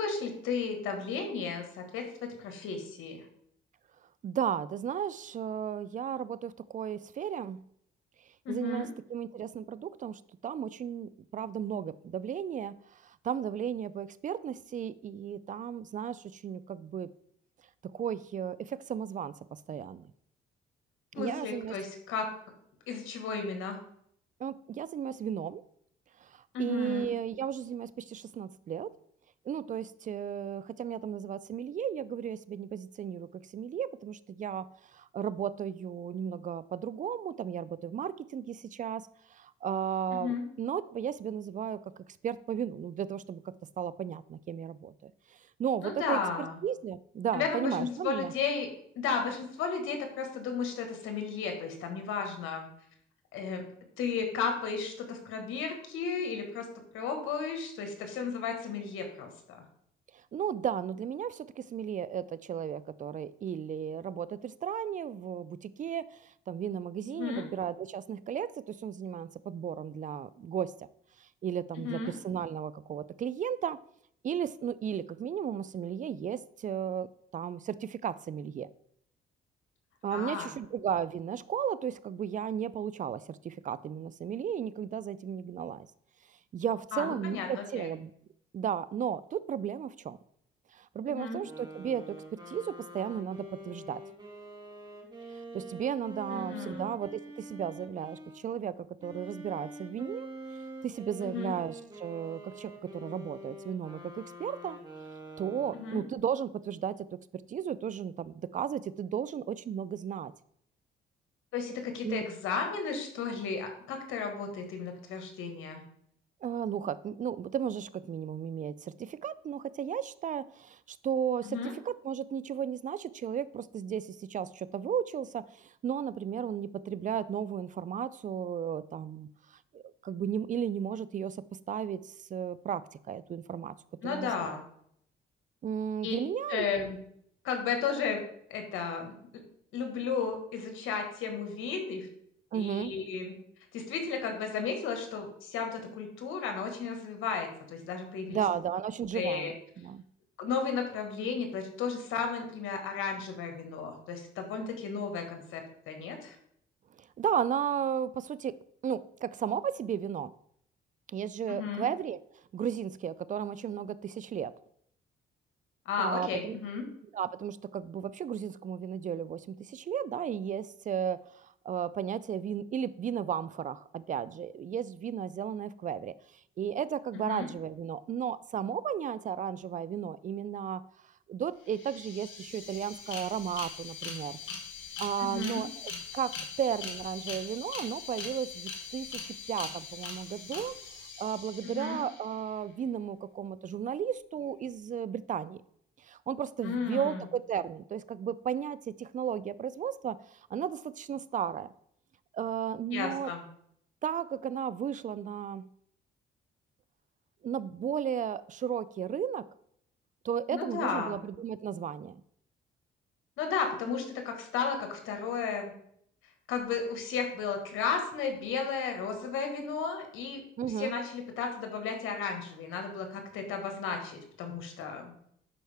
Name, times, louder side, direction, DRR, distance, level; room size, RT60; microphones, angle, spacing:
voice 1, 0.0-3.2 8.4-8.9 21.1-22.3 22.9-23.8 26.5-27.1 40.1-40.4 45.8-46.5 47.3-48.7 49.0-52.7 53.3-53.6 54.0-56.7 56.9-59.6 67.1-67.5 71.8-72.1 80.1-80.5 86.9-87.9 91.1-91.4 96.3-96.8 101.2-101.5 105.7-106.0 111.5-115.8 121.4-121.7 134.0-134.6 136.0-136.2 136.5-137.0 137.4-138.2 138.5-139.4 139.7-142.1 142.5-143.3 143.7-148.4 149.1-149.5 150.4-156.4 161.5-161.9 165.8-166.8 177.1-177.5 185.2-185.6 191.7-192.0 196.6-197.2 202.9-203.4 210.5-211.2 213.4-215.7 216.5-220.4 220.8-225.1, left 5 dB, 90° left, 5 dB, 1.6 m, -34 dB
voice 2, 4.2-7.6 8.5-17.1 17.9-20.1 21.2-21.8 24.4-25.6 26.2-28.9 29.5-34.7 34.9-41.8 42.2-45.1 45.6-48.3 60.3-70.7 71.4-73.8 74.2-78.7 80.0-85.9 86.5-88.1 88.5-90.2 90.7-94.0 95.5-100.3 100.8-104.8 105.4-107.1 107.5-110.3 112.0-112.2 116.4-121.6 121.9-129.3 129.7-131.4 131.7-133.7 134.0-134.6 135.6-136.7 142.5-142.9 148.3-150.0 157.0-160.3 161.1-162.2 162.5-164.5 166.0-166.6 167.1-176.1 176.6-180.8 181.3-184.4 185.0-185.7 186.1-190.7 191.2-195.6 196.0-201.7 202.3-203.3 204.0-205.7 207.4-209.5 210.2-212.2 220.6-221.0, right 8 dB, 40° right, 17 dB, 0.4 m, -34 dB
sound 1, 91.4-98.4 99.0-106.2, right 1 dB, 20° right, 2.0 m, -46 dB
sound 2, 181.4-181.5 181.7-192.5, left 5 dB, 70° left, 1.8 m, -42 dB
11.0 x 4.5 x 3.4 m, 0.67 s
cardioid pair, 90°, 20 cm